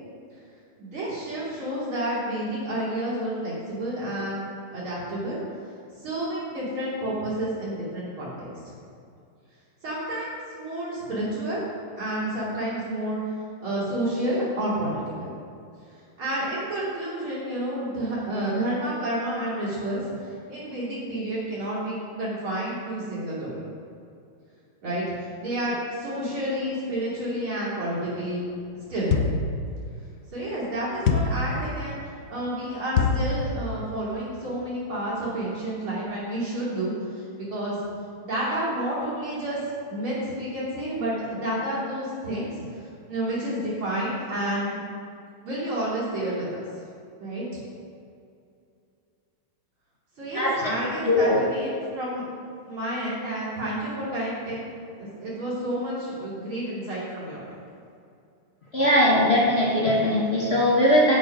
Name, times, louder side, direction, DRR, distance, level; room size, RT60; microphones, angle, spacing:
voice 1, 0.8-4.4 4.7-5.4 6.0-8.8 9.8-11.6 12.0-13.2 13.6-15.3 16.2-23.7 24.8-28.4 28.9-29.3 30.3-37.8 38.2-39.6 39.9-44.8 45.4-46.6 47.2-47.6 50.2-52.2 52.7-54.6 55.0-57.5, right 1 dB, 70° right, -9 dB, 3.6 m, -30 dB
Metal thud, 29.1-29.5 31.1-31.5 33.0-33.3, left 5 dB, 80° left, 0.7 m, -22 dB
voice 2, 50.3-51.4 58.7-61.2, left 1 dB, 45° left, -3 dB, 0.9 m, -20 dB
8.3 x 7.9 x 5.2 m, 2.5 s
omnidirectional pair, 2.4 m